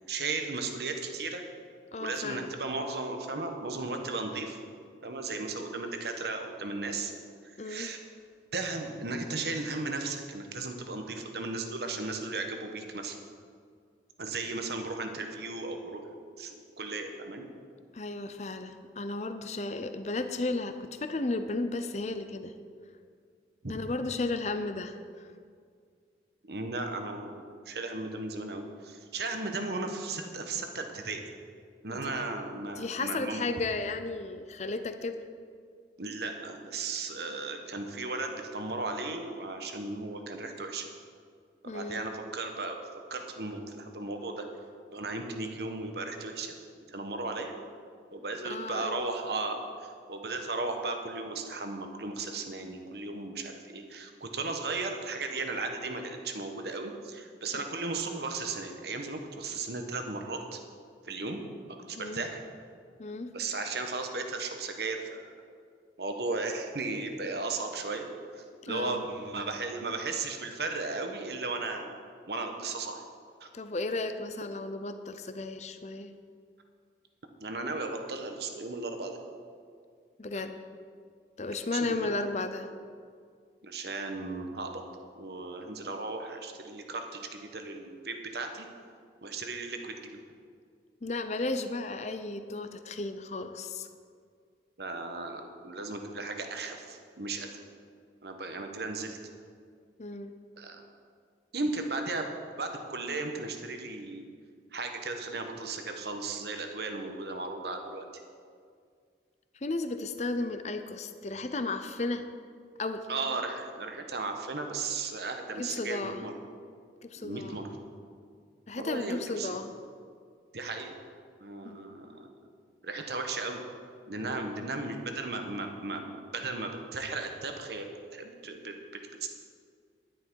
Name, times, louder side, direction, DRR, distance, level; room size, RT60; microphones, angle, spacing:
voice 1, 0.1-1.4 2.0-4.6 5.0-7.1 7.4-8.0 8.5-13.2 14.2-16.0 16.4-17.5 23.6-23.7 26.4-31.2 31.8-33.4 36.0-40.9 41.6-42.8 43.1-44.5 44.9-46.5 46.9-47.5 48.1-60.6 61.0-61.4 61.9-62.4 63.3-65.3 66.0-68.0 68.3-72.0 72.3-73.0 73.4-73.5 77.4-79.2 81.7-82.2 83.6-84.8 85.1-88.7 89.2-90.2 94.8-97.6 98.2-99.2 100.6-100.8 101.5-102.3 102.6-104.2 104.7-108.1 113.1-116.3 117.2-117.6 118.8-119.6 120.5-121.0 121.4-122.3 122.8-123.6 124.1-126.0 126.3-128.7 129.2-129.3, right 3 dB, 65° right, 4 dB, 1.2 m, -35 dB
voice 2, 1.9-2.5 5.3-5.4 7.6-7.9 17.9-22.5 23.7-25.0 31.9-32.2 32.7-35.2 41.7-42.0 48.4-49.0 57.5-57.6 62.0-62.2 63.0-63.3 68.6-69.0 73.5-76.1 80.2-80.6 81.4-82.7 91.0-93.9 100.0-100.3 109.6-112.3 112.8-113.1 115.6-116.3 117.0-117.6 118.7-119.7 121.6-121.8 124.2-124.4, left 2 dB, 40° left, 9 dB, 0.6 m, -34 dB
11.5 x 10.0 x 4.7 m, 2.1 s
head